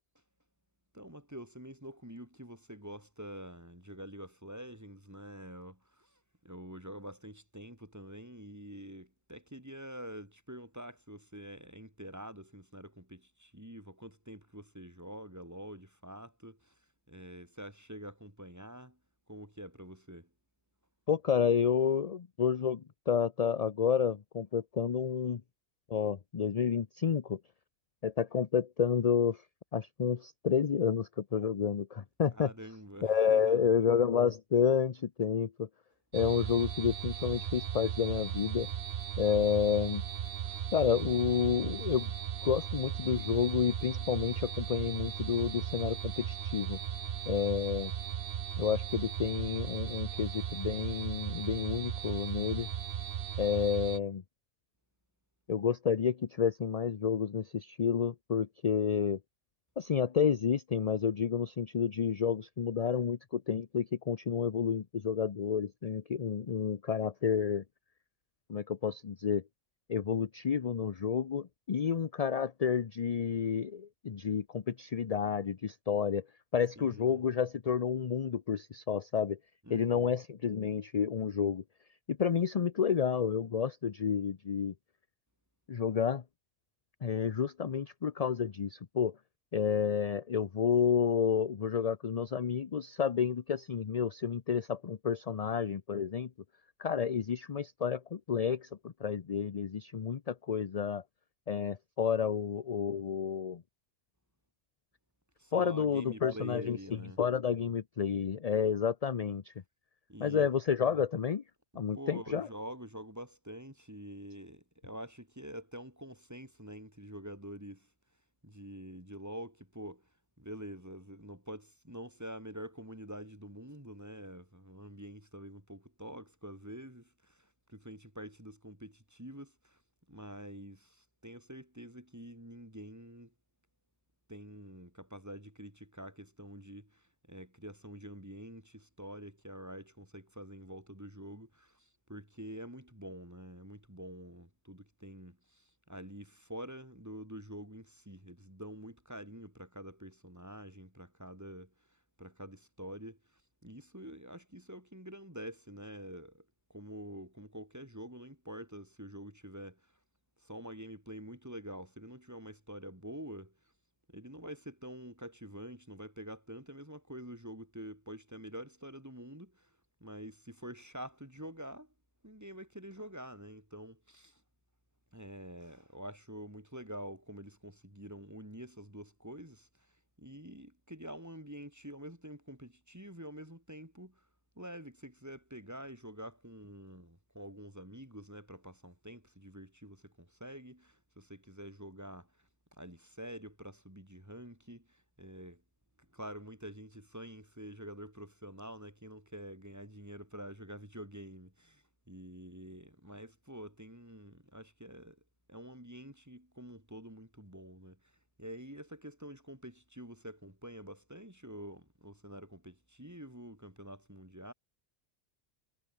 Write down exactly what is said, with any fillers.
Então, Matheus, você mencionou comigo que você gosta de jogar League of Legends, né? Eu, eu jogo há bastante tempo também e até queria te perguntar se você é inteirado assim, no cenário competitivo, há quanto tempo que você joga LoL de fato, é, você chega a acompanhar, como que é pra você? Pô, cara, eu vou jogar, tá, tá agora completando um, ó, dois mil e vinte e cinco, é, tá completando, acho que uns treze anos que eu tô jogando, cara. Caramba! É, eu jogo há bastante tempo, é um jogo que definitivamente fez parte da minha vida. É, cara, o, eu gosto muito do jogo e principalmente acompanhei muito do, do cenário competitivo. É, eu acho que ele tem um, um quesito bem, bem único nele. É, eu gostaria que tivessem mais jogos nesse estilo, porque, assim, até existem, mas eu digo no sentido de jogos que mudaram muito com o tempo e que continuam evoluindo os jogadores, tem aqui um, um caráter, como é que eu posso dizer, evolutivo no jogo e um caráter de, de competitividade, de história. Parece que o Sim. jogo já se tornou um mundo por si só, sabe? Ele não é Uhum. simplesmente um jogo. E pra mim isso é muito legal. Eu gosto de, de jogar é, justamente por causa disso. Pô, é, eu vou, vou jogar com os meus amigos sabendo que, assim, meu, se eu me interessar por um personagem, por exemplo, cara, existe uma história complexa por trás dele, existe muita coisa é, fora o, o- fora Só do, do gameplay personagem em ali, si, né? fora da gameplay. É, exatamente. Mas é, E você joga também? Há muito Pô, tempo eu já? jogo, jogo bastante. E eu acho que é até um consenso, né, entre jogadores de, de LoL que, pô, beleza, às vezes não pode s- não ser a melhor comunidade do mundo, né? Um ambiente talvez um pouco tóxico às vezes, principalmente em partidas competitivas, mas tenho certeza que ninguém tem capacidade de criticar a questão de é, criação de ambiente, história que a Riot consegue fazer em volta do jogo, porque é muito bom, né? É muito bom tudo que tem ali fora do, do jogo em si. Eles dão muito carinho para cada personagem, para cada para cada história. E isso, eu acho que isso é o que engrandece, né? Como, como qualquer jogo, não importa se o jogo tiver só uma gameplay muito legal. Se ele não tiver uma história boa, ele não vai ser tão cativante, não vai pegar tanto. É a mesma coisa o jogo ter, pode ter a melhor história do mundo, mas se for chato de jogar, ninguém vai querer jogar, né? Então, é, eu acho muito legal como eles conseguiram unir essas duas coisas e criar um ambiente ao mesmo tempo competitivo e ao mesmo tempo leve, que você quiser pegar e jogar com, com alguns amigos, né, para passar um tempo, se divertir, você consegue. Se você quiser jogar ali sério para subir de rank, é, claro, muita gente sonha em ser jogador profissional, né? Quem não quer ganhar dinheiro para jogar videogame? E mas pô, tem, acho que é, é um ambiente como um todo muito bom, né? E aí essa questão de competitivo você acompanha bastante o, o cenário competitivo, campeonatos mundiais?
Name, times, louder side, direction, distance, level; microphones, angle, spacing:
voice 1, 0.9-16.7 17.1-19.0 19.3-20.3 32.3-33.6 40.4-40.7 76.8-77.2 79.6-80.1 105.4-107.2 110.1-110.5 111.9-117.9 118.4-120.0 120.4-129.8 130.1-133.3 134.3-151.7 152.2-153.2 153.6-156.5 156.7-159.8 160.4-163.5 164.1-169.7 170.0-171.9 172.2-174.4 175.1-179.7 180.2-184.2 184.6-192.3 192.8-195.6 196.1-205.2 205.5-208.0 208.4-214.5, equal, 15° right, 5.3 m, -47 dB
voice 2, 21.1-25.4 25.9-27.4 28.0-29.4 29.7-32.5 33.0-35.7 36.1-38.7 39.2-40.0 40.7-42.1 42.4-46.8 47.3-47.9 48.6-52.7 53.4-54.2 55.5-59.2 59.8-67.6 68.5-69.4 69.9-76.2 76.5-79.4 79.7-81.6 82.1-84.7 85.7-86.2 87.0-89.2 89.5-96.3 96.8-101.0 101.5-103.6 105.5-109.5 110.2-111.4 111.7-112.5, left 7 dB, 40° left, 0.7 m, -30 dB
sound 1, 36.1-54.0, right 9 dB, 55° right, 0.9 m, -37 dB
omnidirectional pair, 1.2 m